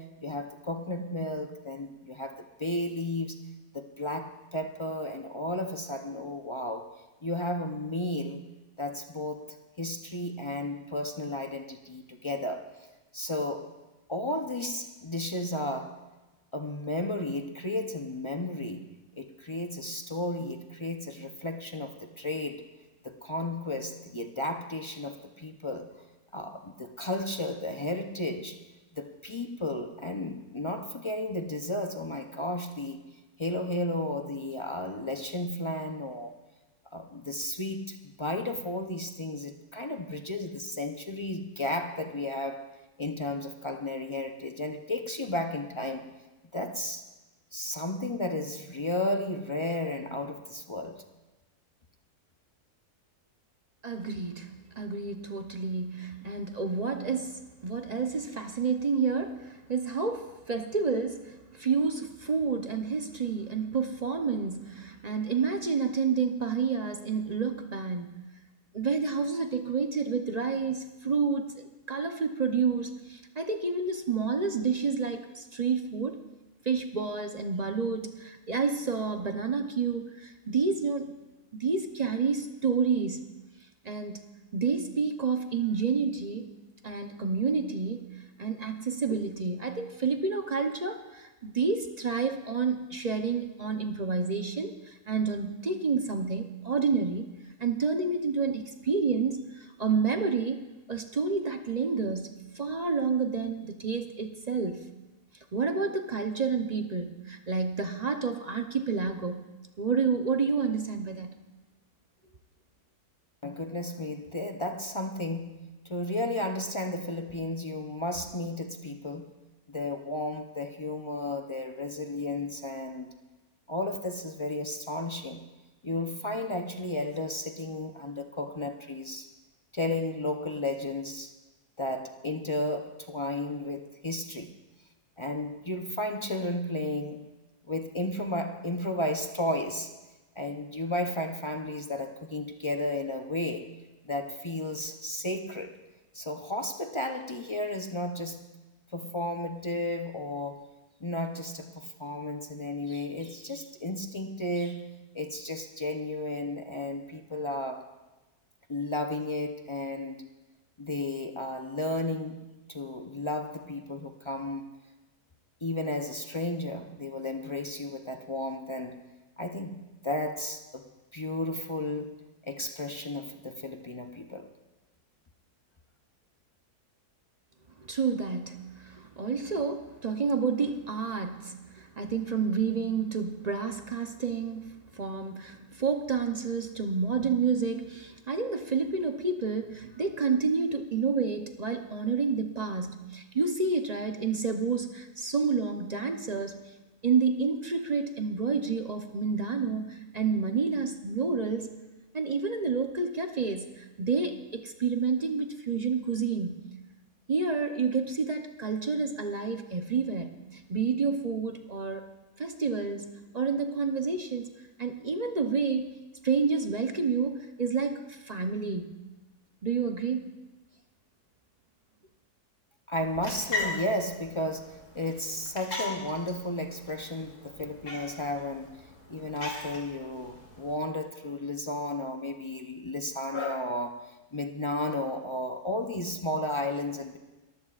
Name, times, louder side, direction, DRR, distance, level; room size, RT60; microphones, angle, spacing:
voice 1, 0.0-3.5 3.7-6.9 7.2-8.5 8.8-12.9 13.1-13.8 14.1-16.1 16.5-22.7 23.0-26.0 26.3-28.6 28.9-33.1 33.4-36.3 36.9-42.7 43.0-46.1 46.5-47.0 47.5-51.0 113.4-119.3 119.7-123.1 123.7-125.4 125.8-129.3 129.7-131.3 131.8-134.5 135.2-137.3 137.7-139.9 140.4-143.7 144.0-145.8 146.1-148.5 148.9-150.7 151.0-157.9 158.7-160.3 160.8-162.4 162.7-164.8 165.6-169.0 169.4-174.5 222.9-237.2, left 1 dB, 45° left, 5 dB, 0.3 m, -33 dB
voice 2, 53.8-68.1 68.7-76.2 76.6-81.1 81.5-83.2 83.8-86.5 86.8-97.3 97.6-104.8 105.5-109.4 109.8-111.3 177.8-196.8 197.0-201.8 202.1-206.6 207.3-212.1 212.4-214.5 214.8-215.8 216.2-218.9 219.6-220.3, right 5 dB, 40° right, 6 dB, 0.6 m, -29 dB
sound 1, 222.9-230.7, left 2 dB, 60° left, 3.3 m, -39 dB
23.0 x 15.0 x 2.4 m, 1.1 s
omnidirectional pair, 1.7 m